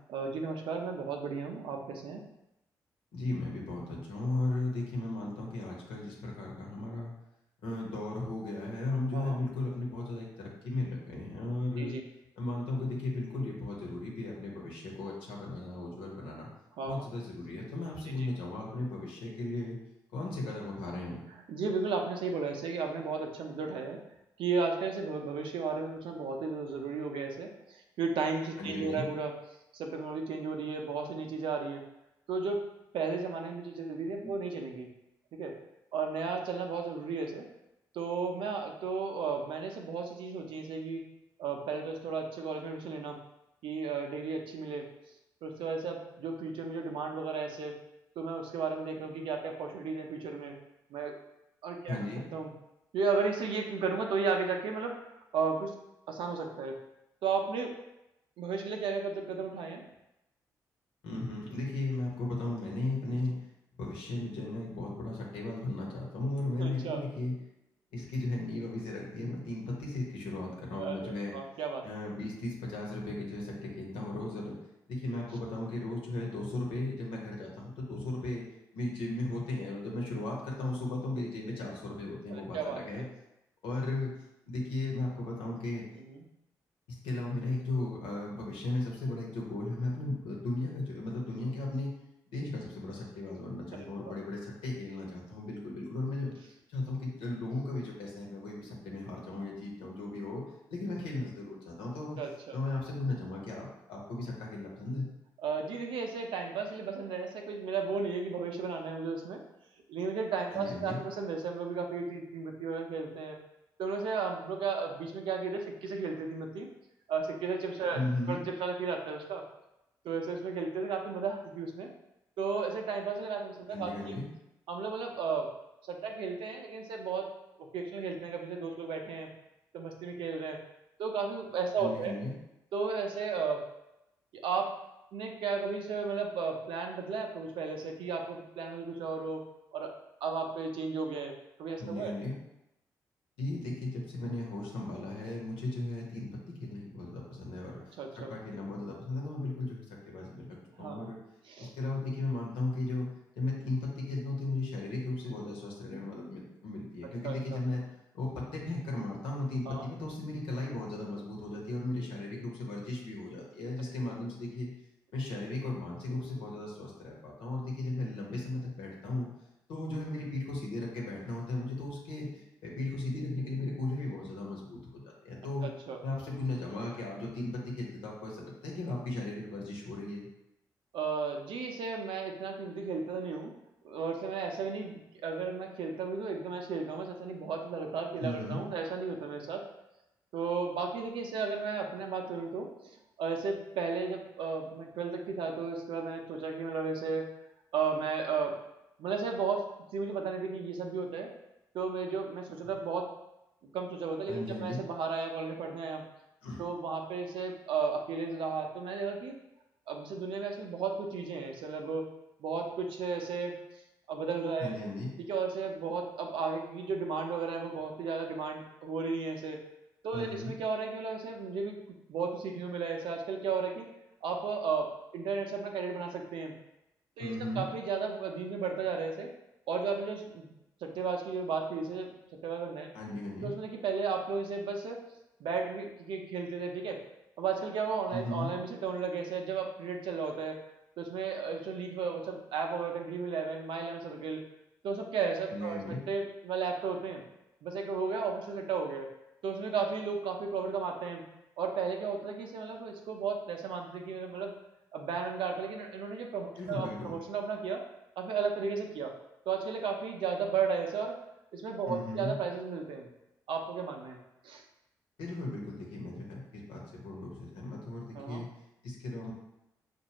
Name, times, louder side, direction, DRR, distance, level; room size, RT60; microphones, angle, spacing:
voice 1, 0.1-2.3 9.1-9.4 11.8-12.0 16.8-17.0 21.5-24.0 24.4-29.3 29.7-31.8 32.3-32.7 32.9-34.9 35.3-35.6 35.9-37.5 37.9-41.0 41.4-43.2 43.6-44.9 45.4-47.7 48.2-50.6 50.9-51.1 51.6-52.5 52.9-55.8 56.1-56.8 57.2-57.7 58.4-59.8 66.6-67.0 70.7-71.9 82.3-82.8 86.1-86.2 93.7-94.1 102.2-102.3 105.4-109.4 109.9-113.4 113.8-116.7 117.1-118.0 118.3-119.4 120.0-121.9 122.4-124.2 124.7-125.5 125.8-127.3 127.6-129.3 129.7-130.6 131.0-132.1 132.7-133.6 134.3-134.7 135.1-139.4 139.7-139.9 140.2-141.3 141.6-142.1 148.0-148.3 150.8-151.0 151.5-151.7 157.2-157.6 159.7-159.8 175.6-176.0 180.9-183.5 183.8-189.6 190.3-197.3 197.7-198.6 199.0-201.3 201.7-203.1 203.7-206.0 206.6-209.3 209.9-212.1 212.4-213.5 214.1-214.7 215.3-219.6 220.0-221.8 222.1-223.9 224.2-226.5 227.2-229.3 229.7-230.5 230.8-232.1 232.4-232.9 233.4-235.0 235.4-237.0 237.4-240.6 241.0-244.4 244.8-247.2 247.6-249.1 249.4-251.2 251.6-254.5 254.9-257.8 258.2-259.1 259.5-261.2 261.5-263.1 263.5-264.2 264.4-264.6 268.1-268.4, right 5 dB, 75° right, 3 dB, 0.7 m, -34 dB
voice 2, 3.1-7.1 7.6-12.0 12.4-16.5 16.9-19.8 20.1-21.2 28.6-29.0 34.2-34.3 51.9-52.2 61.0-63.4 63.8-67.3 67.9-71.3 71.8-74.5 74.9-78.4 78.7-83.0 83.6-84.1 84.5-85.8 86.9-91.9 92.3-96.3 96.7-100.4 100.7-102.2 102.5-105.1 110.5-111.0 117.9-118.4 123.7-124.3 131.8-132.3 141.8-142.3 143.4-151.2 151.6-153.1 153.4-157.8 158.1-164.7 165.1-169.3 169.7-175.7 176.0-180.3 188.2-188.6 204.3-204.8 206.4-206.6 214.6-215.1 220.1-220.5 227.2-227.6 232.9-233.5 238.1-238.5 245.5-246.0 256.5-257.1 261.9-262.4 265.2-268.5 268.8-269.3, left 2 dB, 80° left, -2 dB, 1.2 m, -36 dB
6.0 x 2.6 x 3.0 m, 0.88 s
hypercardioid pair, 45°, 9 cm